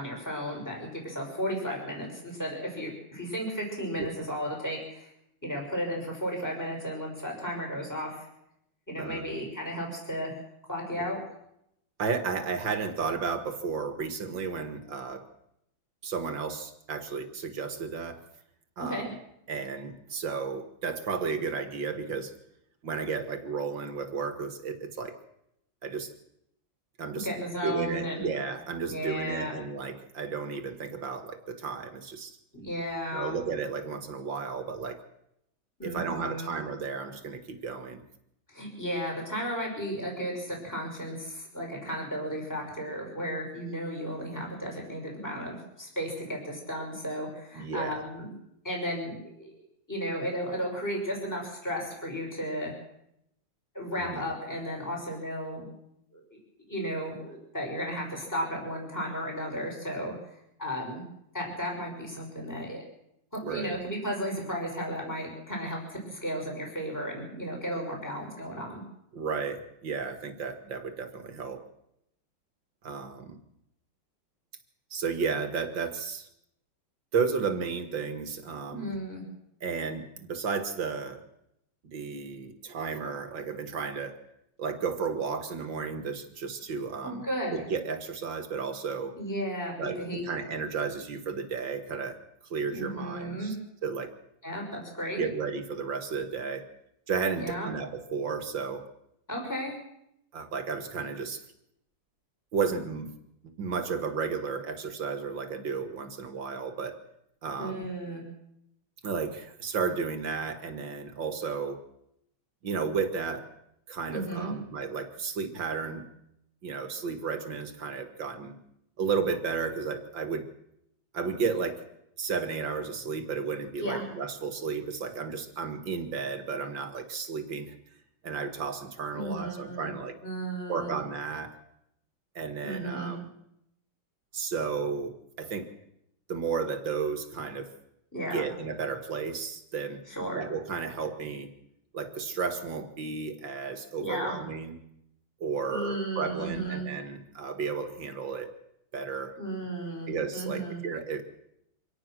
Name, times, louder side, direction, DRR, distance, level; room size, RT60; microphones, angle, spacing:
voice 1, 0.0-5.1 5.4-8.3 8.9-10.4 10.7-11.2 18.8-19.0 27.1-28.3 28.9-29.5 32.5-33.4 35.8-36.5 38.5-48.3 48.6-49.5 49.9-52.7 53.7-55.6 56.1-56.4 56.7-60.2 60.6-61.1 61.3-62.8 63.3-68.8 78.7-79.2 87.0-87.6 89.1-90.3 92.7-93.5 94.4-95.2 97.4-97.7 99.3-99.7 107.6-108.2 114.1-114.5 123.8-124.0 129.1-129.9 130.2-130.9 132.6-133.1 138.1-138.5 140.1-140.5 144.0-144.4 145.7-146.9 149.4-150.8, equal, 10° left, -1 dB, 6.0 m, -34 dB
voice 2, 12.0-15.2 16.0-18.2 18.8-19.1 19.5-22.3 22.8-25.1 25.8-26.1 27.0-27.3 27.6-32.3 33.1-35.0 35.8-38.0 47.5-48.0 53.9-54.3 63.4-63.7 69.1-71.6 72.8-73.4 74.9-76.3 77.1-78.9 79.6-81.2 81.9-84.2 84.6-87.2 87.5-89.1 89.8-92.2 92.5-93.6 93.8-94.1 95.2-96.6 97.1-98.9 100.3-101.4 102.5-103.1 103.4-107.0 107.4-107.8 109.0-111.8 112.6-113.5 113.9-116.0 116.6-118.6 119.0-120.5 121.1-121.8 122.2-127.7 128.2-130.1 130.7-131.5 132.4-133.3 134.3-135.7 136.3-137.7 138.3-140.0 140.3-141.5 141.9-144.7 145.4-148.5 148.9-149.3 150.1-151.2, right 5 dB, 70° right, 7 dB, 2.6 m, -33 dB
25.0 x 18.0 x 6.3 m, 0.79 s
omnidirectional pair, 2.2 m